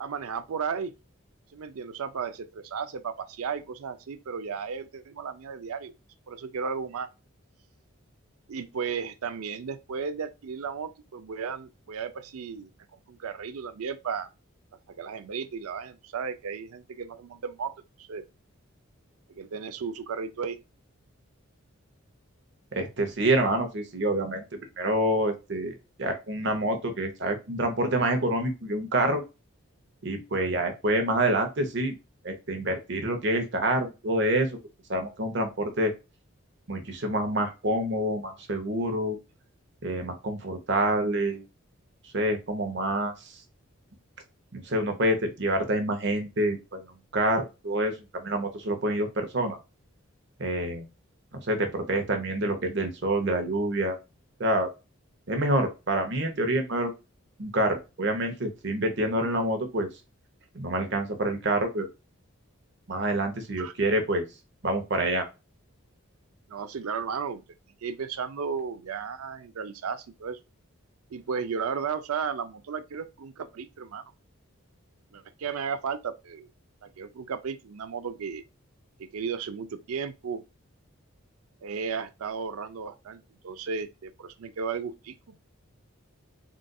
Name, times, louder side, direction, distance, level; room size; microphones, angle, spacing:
voice 1, 0.0-0.9 1.5-5.9 6.3-7.1 8.5-12.7 13.1-14.3 15.0-17.7 18.0-18.2 19.4-20.6 63.6-63.7 66.5-67.4 67.8-70.4 71.1-74.0 75.1-76.5 76.8-78.4 79.0-80.4 81.6-85.4, right 6 dB, 90° right, 0.5 m, -34 dB
voice 2, 22.7-29.2 30.0-32.0 32.2-34.5 34.9-35.9 36.7-39.2 39.8-41.5 42.1-43.1 44.5-46.8 47.1-49.6 50.4-50.9 51.3-54.0 54.4-54.7 55.3-56.9 57.4-59.9 60.5-61.9 62.9-64.2 64.6-65.3, right 1 dB, 55° right, 0.8 m, -27 dB
3.9 x 2.5 x 2.3 m
head